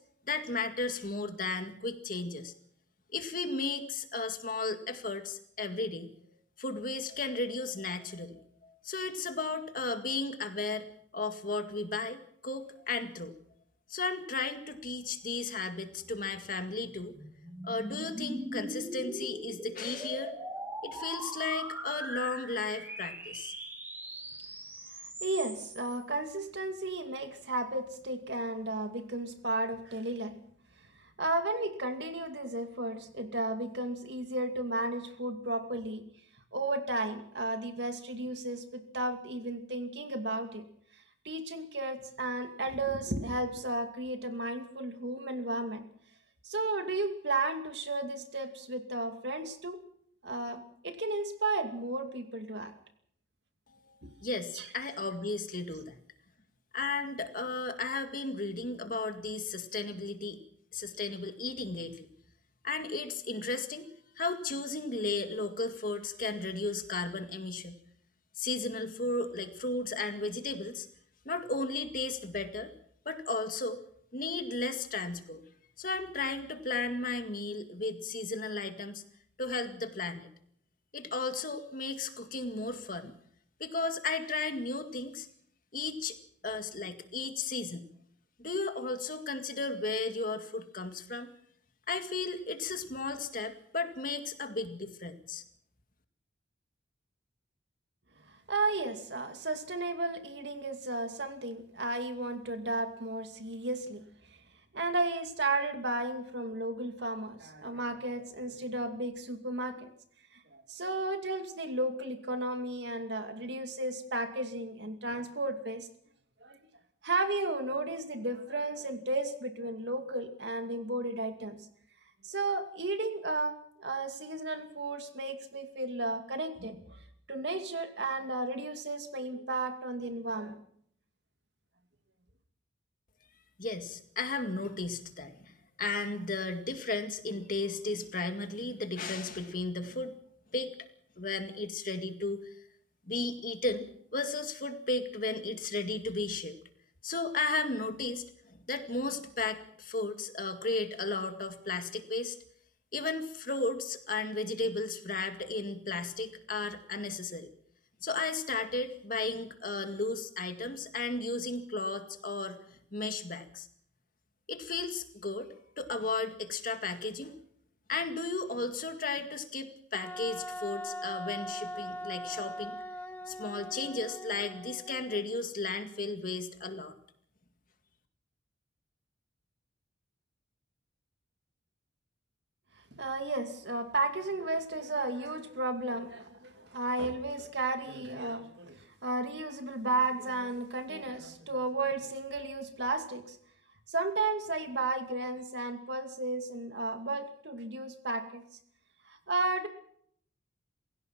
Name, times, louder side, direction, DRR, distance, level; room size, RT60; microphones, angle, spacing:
voice 1, 0.3-2.5 3.1-6.1 6.6-10.9 11.1-13.3 13.9-17.2 17.6-20.3 20.8-23.5 53.9-56.0 56.7-60.4 60.7-62.1 62.6-63.9 64.2-67.7 68.4-70.9 71.3-72.7 73.1-73.8 74.1-75.4 75.8-79.0 79.4-80.3 80.9-83.1 83.6-85.3 85.7-86.2 86.4-87.9 88.4-91.3 91.9-95.4 133.6-140.1 140.5-140.7 141.2-142.5 143.1-146.5 147.0-148.2 148.5-152.4 152.9-157.5 158.0-162.6 162.9-163.7 164.5-165.5 165.8-167.4 167.9-172.8 173.3-176.9, left 3 dB, 45° left, 8 dB, 2.0 m, -34 dB
sound 1, 16.2-26.0, right 1 dB, 10° right, 3.2 m, -41 dB
voice 2, 25.2-30.4 31.2-36.0 36.5-40.6 41.2-45.8 46.4-49.8 50.2-52.7 54.0-54.1 54.5-54.7 98.5-104.0 104.7-109.9 110.5-115.9 116.4-116.6 117.0-121.6 122.2-127.0 127.3-130.6 182.9-193.4 193.9-198.4 199.1-199.7, right 2 dB, 65° right, 7 dB, 2.5 m, -33 dB
Wind instrument woodwind instrument, 169.9-175.4, equal, 10° left, 0.8 m, -41 dB
27.5 x 16.5 x 6.0 m, 0.64 s
head